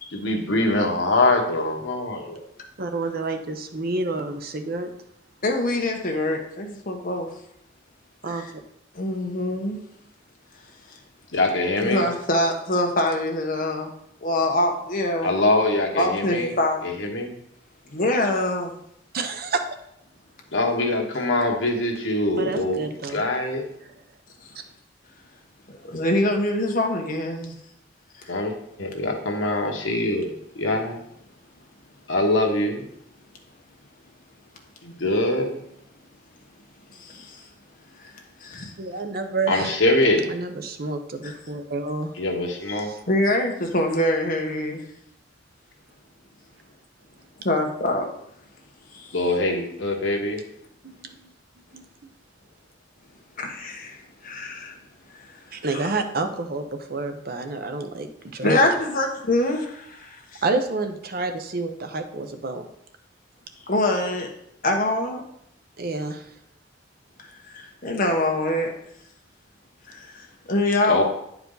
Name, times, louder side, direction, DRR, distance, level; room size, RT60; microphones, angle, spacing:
voice 1, 0.1-2.4 11.3-12.0 15.2-16.5 16.8-17.3 20.5-22.8 23.1-23.6 28.3-28.5 28.8-30.9 32.1-32.9 34.8-35.5 39.5-40.2 42.2-42.9 49.1-50.4 70.9-71.0, left 2 dB, 85° left, 2 dB, 1.3 m, -23 dB
voice 2, 2.8-4.9 8.2-8.5 19.1-19.6 22.4-23.2 38.8-39.8 40.3-42.1 42.8-43.0 50.8-51.1 51.7-51.8 55.5-58.6 60.4-62.7 65.8-66.3, right 3 dB, 55° right, 7 dB, 0.8 m, -29 dB
voice 3, 5.4-7.3 8.2-8.5 8.9-9.8 10.9-11.0 11.8-13.9 14.2-15.3 15.9-16.9 17.9-18.7 24.4-24.5 25.7-27.5 28.2-28.3 36.9-37.5 38.0-38.7 41.2-41.3 43.1-44.8 47.4-48.1 48.9-49.2 53.4-54.7 55.1-55.2 55.7-55.9 58.4-60.4 63.7-64.3 64.6-65.2 67.5-68.7 69.9-71.0, left 1 dB, 50° left, 2 dB, 1.3 m, -25 dB
9.7 x 4.8 x 3.9 m, 0.74 s
head